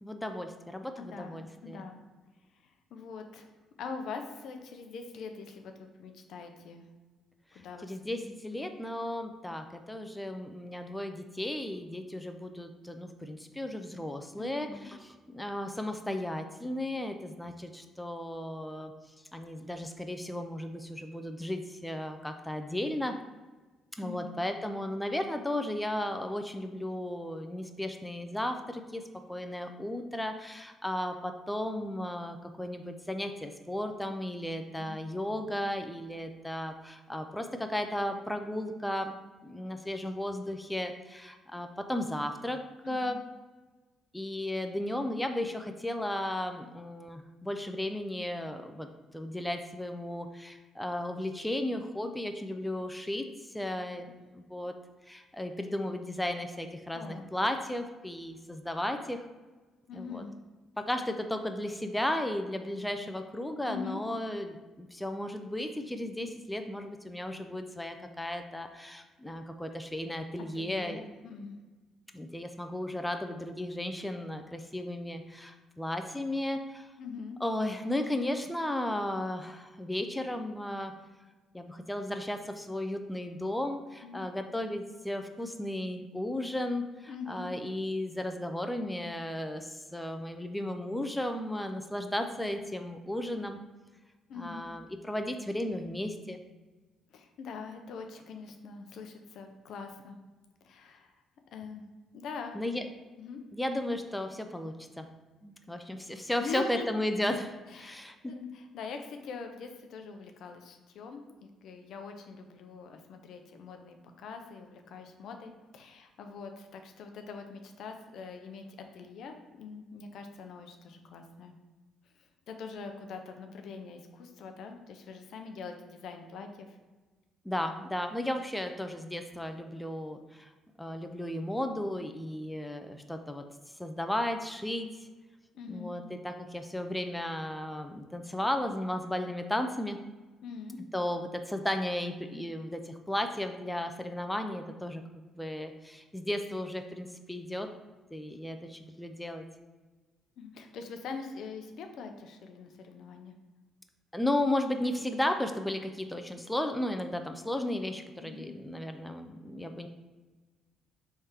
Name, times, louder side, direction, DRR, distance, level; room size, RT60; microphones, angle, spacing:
voice 1, 0.0-1.8 7.8-18.9 19.3-23.2 24.0-29.0 29.3-39.2 39.4-43.2 44.1-48.9 49.1-54.1 54.3-54.7 55.1-59.2 59.9-60.3 60.8-71.0 72.1-76.9 77.4-81.0 81.5-93.6 94.3-96.4 102.5-102.9 103.5-105.1 105.4-108.3 127.4-130.5 130.8-133.4 133.8-135.1 135.7-140.0 140.9-147.7 148.1-149.4 154.1-159.9, left 1 dB, 10° left, 6 dB, 0.5 m, -35 dB
voice 2, 1.0-2.0 2.6-3.5 3.8-6.9 7.5-8.2 8.5-8.6 14.4-14.9 24.0-24.4 34.8-35.0 42.8-43.1 56.9-57.4 59.9-60.3 63.7-64.0 70.5-71.6 77.0-77.4 84.0-84.2 87.1-87.5 94.3-94.7 97.1-100.2 100.6-101.1 101.5-101.8 102.1-102.6 103.2-103.4 105.8-105.9 106.4-106.9 107.7-108.0 108.2-111.3 111.6-121.5 122.2-126.8 135.5-135.9 140.4-140.8 150.4-153.3 158.2-158.5, left 5 dB, 70° left, 5 dB, 0.5 m, -43 dB
3.5 x 3.3 x 4.2 m, 1.2 s
supercardioid pair, 70°, 0 cm